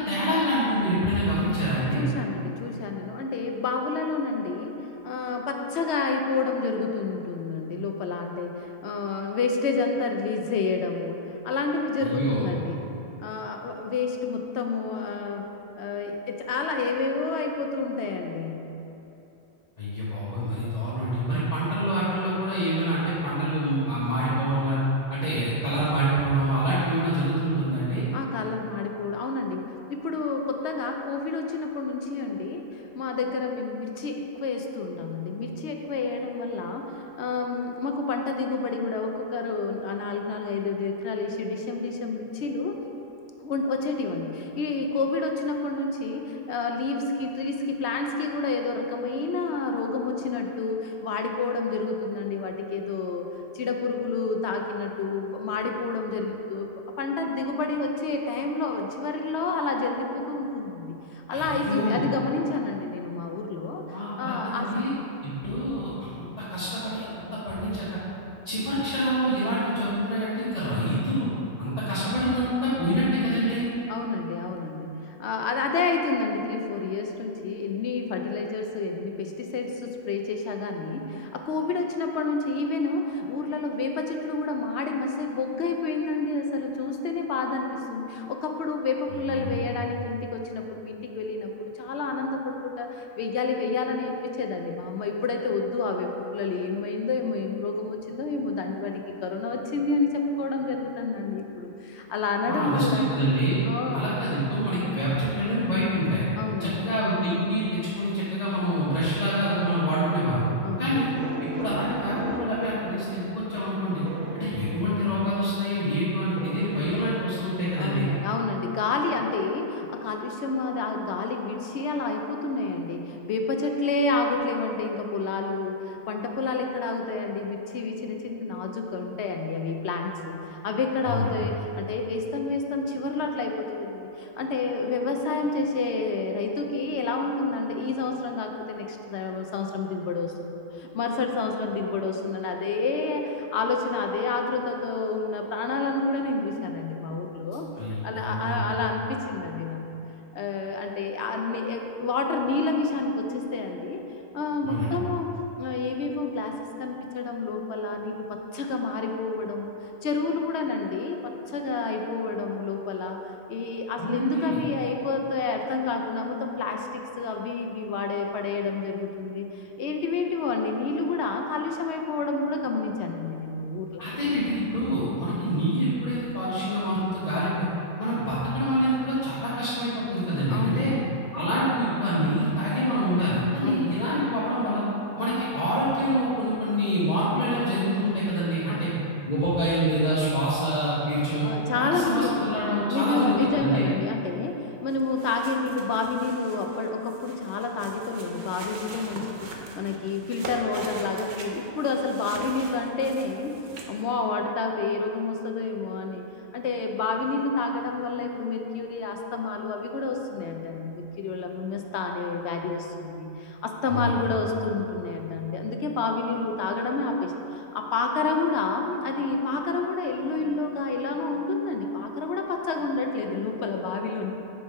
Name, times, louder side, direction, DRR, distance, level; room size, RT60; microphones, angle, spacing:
voice 1, 0.0-2.0 12.0-12.4 19.8-24.8 25.1-28.1 61.3-62.0 63.9-64.9 65.2-68.0 68.4-71.3 71.6-73.7 89.3-89.6 102.5-103.7 103.9-106.2 106.6-110.4 110.8-111.1 111.4-114.1 114.3-118.1 131.1-131.3 147.8-148.6 154.7-154.9 164.0-164.6 174.0-177.7 178.0-180.9 181.3-184.8 185.2-188.9 189.3-193.9 213.9-214.2, equal, 30° left, -11 dB, 1.1 m, -26 dB
voice 2, 1.8-12.9 13.2-15.5 15.8-18.6 28.1-36.9 37.2-42.8 43.4-56.7 57.0-64.9 73.9-103.1 103.6-104.2 106.4-106.9 110.6-111.1 117.8-147.7 148.0-149.8 150.3-154.0 154.3-155.3 155.6-163.2 163.5-174.1 180.3-181.0 183.6-184.0 188.7-189.1 191.4-192.5 192.9-206.3 206.5-224.3, left 4 dB, 60° left, 3 dB, 0.8 m, -29 dB
sound 1, 111.1-115.6 116.4-117.9, right 2 dB, 80° right, 1.1 m, -37 dB
sound 2, 194.9-204.0, right 3 dB, 50° right, 0.6 m, -42 dB
5.4 x 4.7 x 5.3 m, 2.9 s
omnidirectional pair, 1.4 m